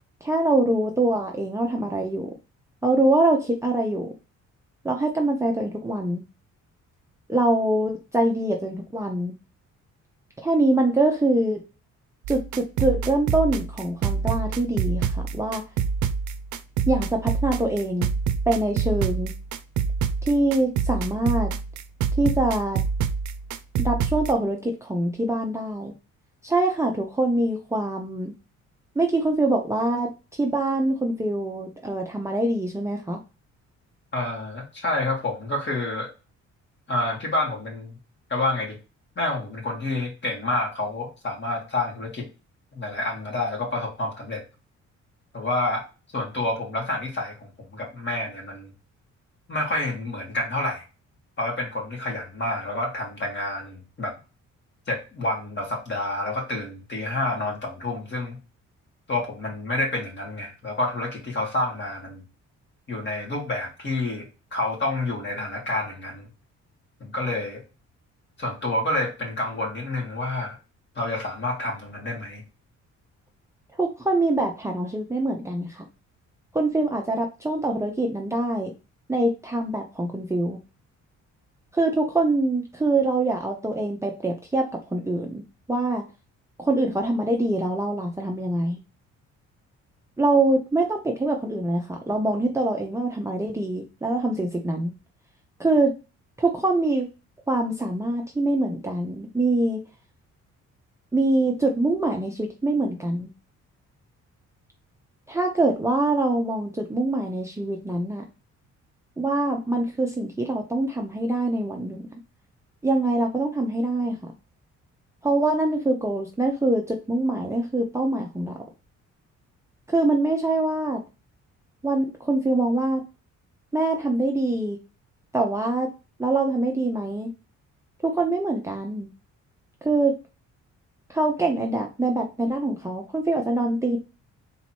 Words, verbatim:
แค่เรารู้ตัวเองว่าเราทำอะไรอยู่เรารู้ว่าเราคิดอะไรอยู่เราให้กำลังใจตัวเองทุกวันเราใจดีกับตัวเองทุกวันแค่นี้มันก็คือจุดจุดจุดเริ่มต้นของความกล้าที่ดีค่ะว่าอยากจะพัฒนาตัวเองไปในเชิงที่สามารถที่จะรับช่วงต่อธุรกิจของที่บ้านได้ใช่ค่ะทุกคนมีความเมื่อกี้คุณฟิลบอกว่าที่บ้านคุณฟิลเอ่อทำมาได้ดีใช่ไหมคะอ่าใช่ครับผมก็คืออ่าที่บ้านผมเป็นจะว่าไงดีแม่ผมเป็นคนที่เก่งมากเขาสามารถสร้างธุรกิจหลายๆอันมาได้แล้วก็ประสบความสำเร็จแต่ว่าส่วนตัวผมลักษณะนิสัยของผมกับแม่เนี่ยมันไม่ค่อยเหมือนกันเท่าไหร่เขาเป็นคนที่ขยันมากแล้วก็ทำแต่งานแบบเจ็ดวันต่อสัปดาห์แล้วก็ตื่นตีห้านอนสองทุ่มซึ่งตัวผมมันไม่ได้เป็นอย่างนั้นไงแล้วก็ธุรกิจที่เขาสร้างมามัน อยู่ในรูปแบบที่เขาต้องอยู่ในสถานการณ์อย่างนั้นมันก็เลยส่วนตัวก็เลยเป็นกังวลนิดนึงว่าเราจะสามารถทำตรงนั้นได้ไหมทุกคนมีแบบแผนของชีวิตไม่เหมือนกันค่ะคุณฟิลอาจจะรับช่วงต่อธุรกิจนั้นได้ในทางแบบของคุณฟิลคือทุกคนคือเราอย่าเอาตัวเองไปเปรียบเทียบกับคนอื่นว่าคนอื่นเขาทำมาได้ดีแล้วเราล่ะจะทำยังไง เราไม่ต้องเปรียบเทียบกับคนอื่นเลยค่ะเรามองที่ตัวเราเองว่าเราทำอะไรได้ดีแล้วเราทำสิ่งสิ่งนั้นคือทุกคนมีความสามารถที่ไม่เหมือนกันมีมีจุดมุ่งหมายในชีวิตที่ไม่เหมือนกันถ้าเกิดว่าเรามองจุดมุ่งหมายในชีวิตนั้นน่ะว่ามันคือสิ่งที่เราต้องทำให้ได้ในวันหนึ่งอะยังไงเราก็ต้องทำให้ได้ค่ะเพราะว่านั่นคือ goals นั่นคือจุดมุ่งหมายนั่นคือเป้าหมายของเรา คือมันไม่ใช่ว่าวันคนฟิลมองว่าแม่ทำได้ดีแต่ว่าแล้วเราทำไม่ดีไหมทุกคนไม่เหมือนกันคือเขาเก่งในแบบในแบบในด้านของเขาคนฟิลอาจจะนอนตี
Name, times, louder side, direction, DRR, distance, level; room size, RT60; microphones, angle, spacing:
voice 1, 0.2-2.3 2.8-4.1 4.8-6.2 7.3-9.3 10.4-11.6 12.3-15.6 16.9-18.1 18.5-19.3 20.3-21.5 22.2-22.8 23.8-25.9 26.4-28.3 29.0-30.1 30.4-33.2 73.8-75.8 76.5-78.7 79.1-80.6 81.7-84.6 84.9-85.4 85.7-86.0 86.6-88.8 90.2-94.9 95.6-95.9 96.4-97.1 97.5-99.8 101.1-103.3 105.3-108.2 109.2-112.1 112.8-114.3 115.2-118.6 119.9-121.0 121.8-123.0 123.7-124.8 125.3-125.9 126.2-127.3 128.0-129.1 129.8-130.1 131.1-134.0, right 2 dB, 10° right, 0 dB, 0.7 m, -24 dB
sound 1, 12.2-24.3, right 6 dB, 75° right, 0.6 m, -27 dB
voice 2, 34.1-36.1 36.9-38.0 38.3-38.8 39.2-42.2 42.7-44.4 45.3-45.8 46.1-48.7 49.5-50.8 51.4-54.1 54.9-58.4 59.1-62.2 62.9-64.3 64.5-66.3 67.0-67.6 68.4-70.6 71.0-72.4, left 2 dB, 35° left, -1 dB, 2.2 m, -28 dB
4.0 x 3.0 x 4.4 m, 0.30 s
cardioid pair, 90°, 30 cm